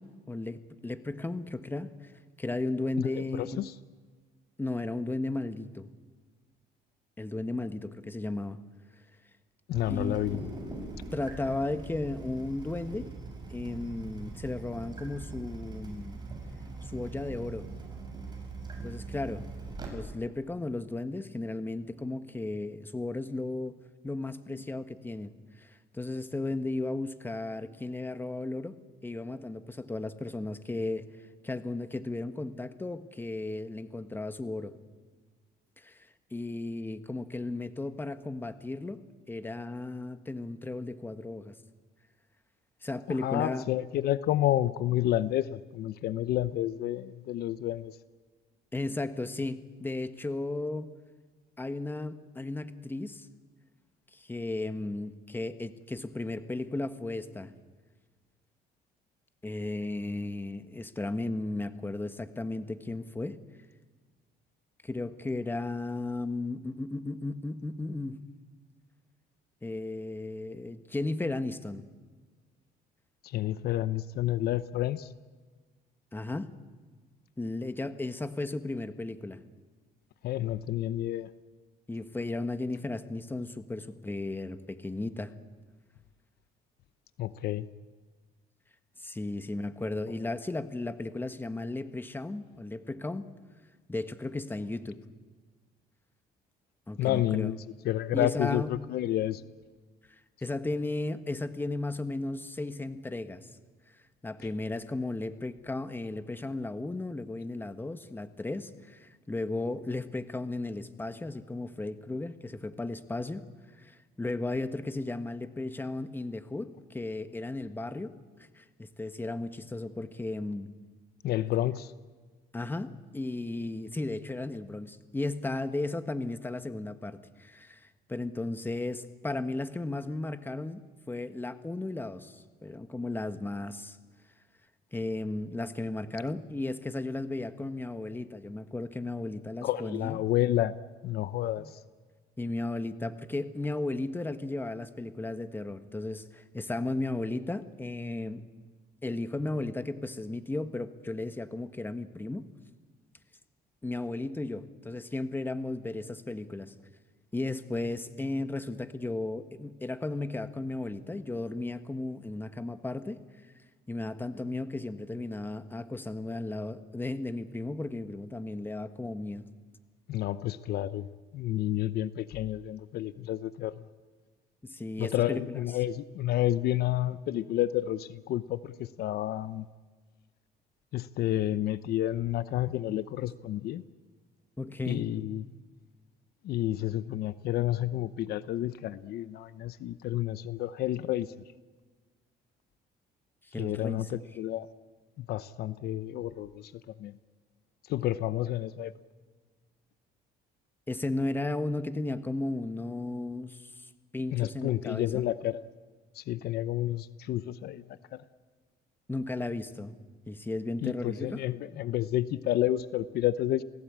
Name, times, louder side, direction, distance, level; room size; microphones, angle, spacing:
voice 1, 0.0-2.1 2.4-3.7 4.6-5.9 7.2-8.6 9.9-10.4 11.1-13.1 13.5-16.2 16.8-17.7 18.8-19.5 19.9-23.8 24.0-25.3 25.6-28.8 29.0-31.0 31.4-34.7 35.8-39.0 39.3-41.6 42.8-43.6 48.7-50.9 51.6-53.3 54.1-57.5 59.4-63.4 64.8-68.2 69.6-71.8 76.1-76.5 77.4-79.4 81.9-85.3 89.0-93.2 93.9-95.0 96.9-97.5 98.1-98.8 100.4-103.5 104.2-113.4 113.8-118.2 118.5-120.7 122.5-134.0 134.9-140.2 141.6-141.7 142.4-148.4 149.0-152.5 153.8-156.7 157.3-163.2 163.9-169.5 174.6-175.5 184.6-185.1 193.4-194.1 200.9-205.2 209.1-209.9 210.3-211.4, left 2 dB, 10° left, 1.4 m, -35 dB
voice 2, 3.0-3.7 9.7-10.5 43.2-47.9 73.2-75.1 80.2-81.3 87.2-87.7 97.0-99.4 121.2-121.9 139.6-140.7 141.0-141.7 170.1-171.1 171.3-173.7 175.0-179.7 180.9-183.8 184.9-185.4 186.4-191.3 193.6-194.7 195.2-196.7 197.0-197.2 197.9-198.9 204.3-205.6 206.2-207.8 208.1-208.2 210.8-213.6, left 13 dB, 70° left, 0.8 m, -30 dB
Water tap faucet / Drip, 9.7-19.9, right 3 dB, 25° right, 7.4 m, -42 dB
28.0 x 17.5 x 8.7 m
cardioid pair, 110°, 17 cm